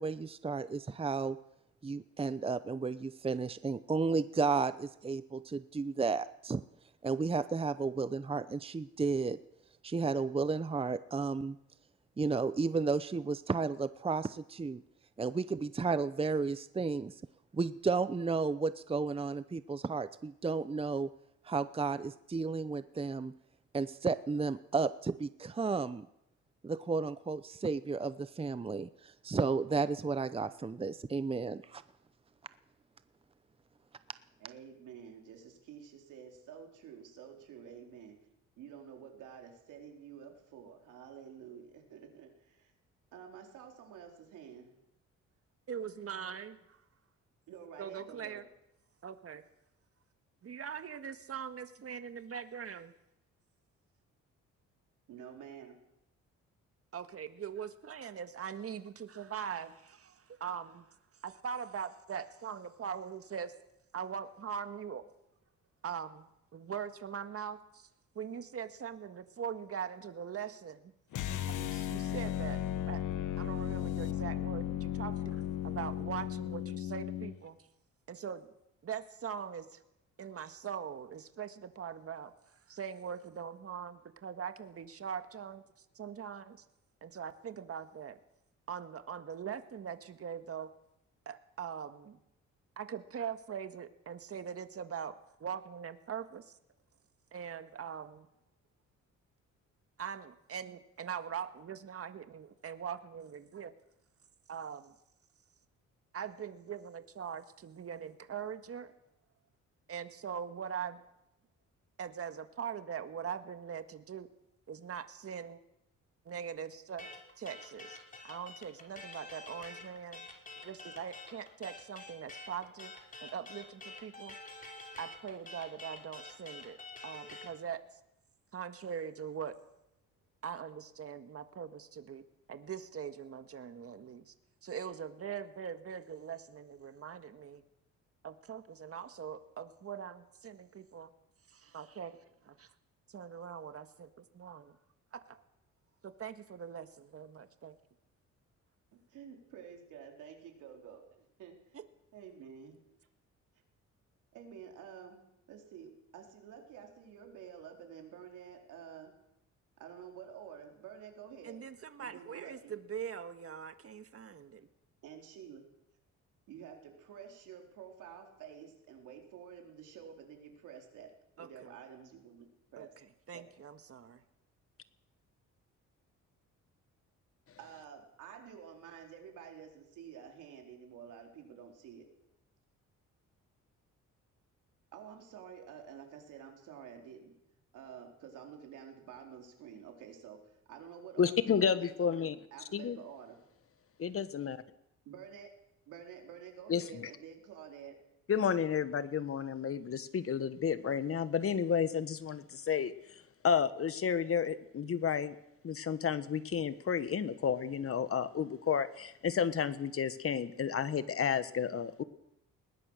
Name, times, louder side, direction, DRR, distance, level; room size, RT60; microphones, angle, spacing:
voice 1, 0.0-1.4 1.8-6.6 7.0-9.4 9.8-11.6 12.2-14.8 15.2-17.1 17.5-21.1 21.4-23.3 23.7-26.1 26.6-31.8, right 4 dB, 20° right, 14 dB, 0.7 m, -33 dB
voice 2, 34.4-38.2 38.6-42.7 43.1-44.7 47.5-48.4 55.1-55.8 148.9-151.6 152.1-153.0 154.3-155.2 155.5-159.1 159.8-161.6 162.0-162.8 165.0-165.6 166.5-171.1 171.4-172.9 173.3-173.5 177.6-182.1 184.9-187.3 187.7-190.4 190.7-193.4 195.0-195.5 195.9-198.0, right 8 dB, 90° right, 2 dB, 4.3 m, -50 dB
voice 3, 45.7-46.8 47.8-48.4 49.0-49.4 50.4-52.9 56.9-60.9 61.2-63.5 63.9-65.1 65.8-67.9 68.2-70.9 71.3-72.6 72.9-73.0 73.4-75.4 75.6-77.6 78.1-78.5 78.8-79.8 80.2-82.3 82.7-85.6 86.0-86.6 87.0-88.2 88.7-90.7 91.3-92.2 92.8-95.1 95.4-96.5 97.3-98.3 100.0-103.7 104.5-104.9 106.1-108.9 109.9-111.0 112.0-114.3 114.7-115.6 116.3-117.1 117.4-118.0 118.2-120.2 120.6-122.9 123.2-124.4 125.0-126.8 127.0-127.8 128.5-129.6 130.4-134.3 134.6-137.6 138.2-141.1 141.5-142.2 142.4-142.7 143.1-144.8 145.1-145.4 146.0-147.8 151.7-151.8 161.4-164.7 171.4-171.7 172.8-172.9 173.3-174.2, right 8 dB, 50° right, 10 dB, 1.7 m, -42 dB
sound 1, 71.1-77.4, left 11 dB, 85° left, 1.4 m, -35 dB
sound 2, 117.0-127.5, left 2 dB, 25° left, 5.7 m, -48 dB
voice 4, 191.2-192.3 192.7-193.0 194.0-194.6 196.7-197.1 198.3-202.9 203.4-205.4 205.6-212.0, left 7 dB, 50° left, 13 dB, 1.4 m, -31 dB
20.5 x 19.5 x 6.5 m, 0.81 s
cardioid pair, 90°, 30 cm